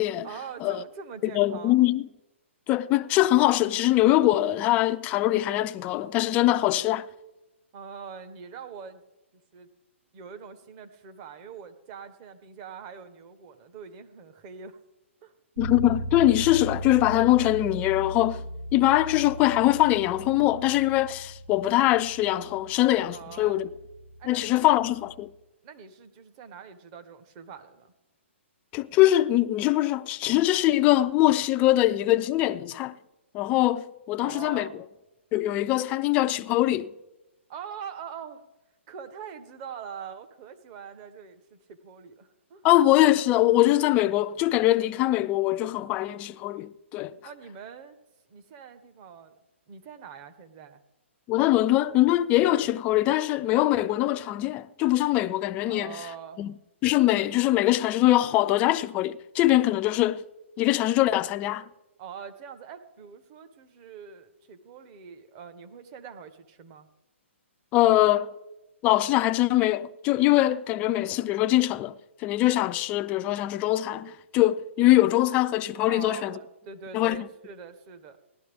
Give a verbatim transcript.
哦，这么这么这个健康。嗯对，不是是很好吃。其实牛油果它卡路里含量挺高的，但是真的好吃啊。呃，你让我就是有一种新的吃法，因为我家现在冰箱还有牛果呢，都已经很黑了。对，你试试吧，就是把它弄成泥，然后一般就是会还会放点洋葱末，但是因为我不太爱吃洋葱，生的洋葱，所以我就，哦，哎，那你那其实放了是好吃的。那你是就是在哪里知道这种吃法的呢？就就是你你知不知道，其实这是一个墨西哥的一个经典的菜。然后我当时在美国哦有有一个餐厅叫 Chipotle。哦哦哦，可太知道了，我可喜欢在这里吃 Chipotle 了。啊，我也是，我我就是在美国，就感觉离开美国我就很怀念 Chipotle。对，啊，你们你现在地方你在哪呀？现在？我在伦敦，伦敦也有 Chipotle，但是没有美国那么常见，就不像美国，感觉你，哦嗯，就是每就是每个城市都有好多家 Chipotle，这边可能就是一个城市就两三家。哦，这样子，哎，比如说就是 Chipotle，呃，你会现在还会去吃吗？呃，老实讲还真没有，就因为感觉每次比如说进城了，肯定就想吃，比如说想吃中餐，就因为有中餐和 Chipotle 做选择，哦，对对对，就会是的，是的。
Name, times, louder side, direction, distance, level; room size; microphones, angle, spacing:
voice 1, 0.2-1.8 7.7-9.0 9.5-9.7 10.1-14.8 15.2-15.3 23.1-23.5 24.2-24.8 25.6-27.9 34.2-34.8 37.5-38.4 38.9-42.6 47.2-48.0 48.3-49.3 49.7-50.8 55.7-56.4 62.0-66.9 75.9-78.2, right 7 dB, 30° right, 1.0 m, -43 dB
voice 2, 1.2-2.0 2.7-7.1 15.6-18.4 18.7-23.7 24.3-25.3 28.7-33.0 33.3-34.7 35.3-36.9 42.6-47.2 51.3-56.0 56.4-56.5 56.8-60.2 60.6-61.7 67.7-68.3 68.8-72.0 72.2-76.3 76.9-77.3, left 15 dB, 20° left, 0.3 m, -22 dB
Bass guitar, 15.6-25.3, equal, 85° right, 3.7 m, -38 dB
17.5 x 11.5 x 3.5 m
hypercardioid pair, 155°, 7 cm